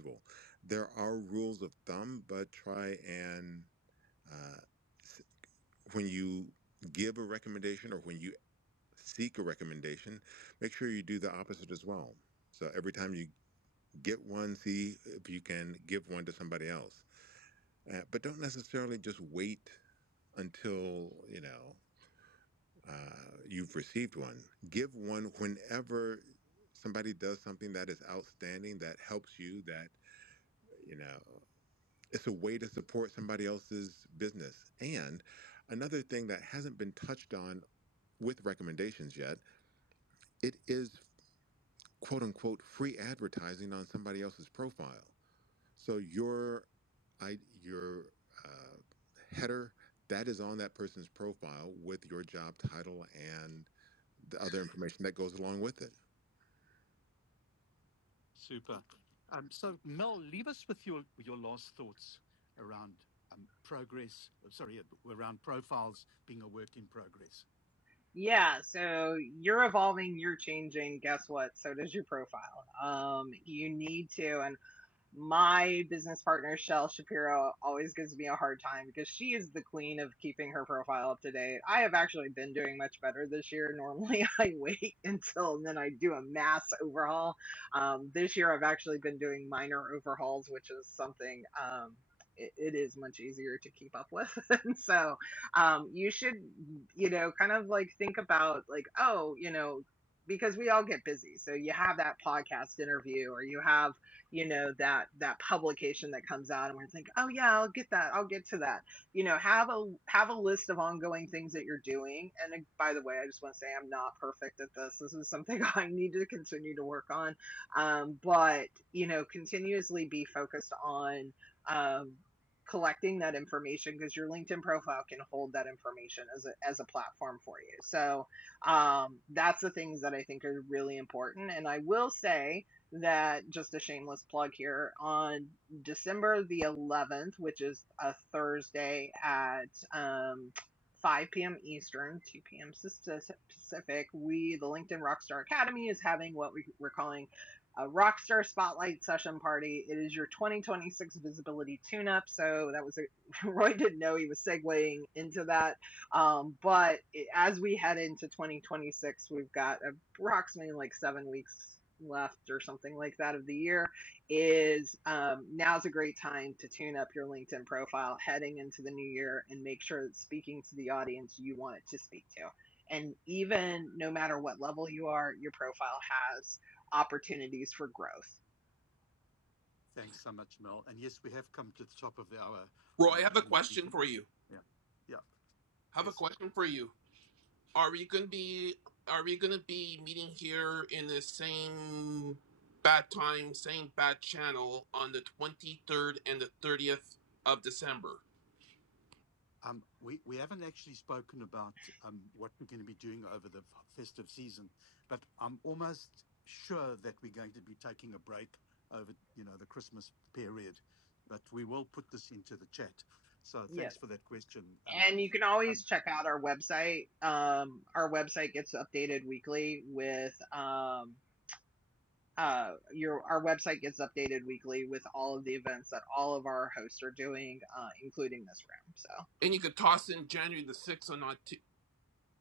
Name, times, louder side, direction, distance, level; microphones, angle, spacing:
voice 1, 0.0-3.7 4.3-4.6 5.0-5.2 5.9-6.5 6.8-8.4 9.0-12.2 12.5-13.3 13.9-17.5 17.9-19.8 20.3-22.4 22.8-26.3 26.7-30.4 30.7-31.4 32.1-37.7 38.2-39.6 40.4-41.0 42.0-45.1 45.8-46.6 47.2-48.8 49.2-53.9 54.2-55.9, right 3 dB, 45° right, 1.2 m, -42 dB
voice 2, 58.4-58.8 59.3-62.2 62.6-63.0 63.3-67.4 174.4-174.5 180.0-183.2 183.5-183.6 184.5-184.6 185.1-185.2 186.0-186.2 199.6-206.1 206.5-208.5 208.9-210.8 211.3-212.9 213.4-215.0 215.7-215.8, left 3 dB, 75° left, 3.1 m, -45 dB
voice 3, 68.1-74.9 75.1-92.0 92.4-99.8 100.3-118.7 118.9-121.3 121.6-122.2 122.7-132.6 132.9-140.6 141.0-143.4 143.7-172.5 172.9-178.3 213.7-213.9 214.9-221.1 221.5-221.6 222.4-229.3, right 1 dB, 5° right, 4.4 m, -35 dB
voice 4, 183.0-184.2 185.9-186.9 187.7-188.8 189.1-192.4 192.8-197.0 197.4-198.2 229.4-231.7, right 6 dB, 80° right, 0.8 m, -34 dB
head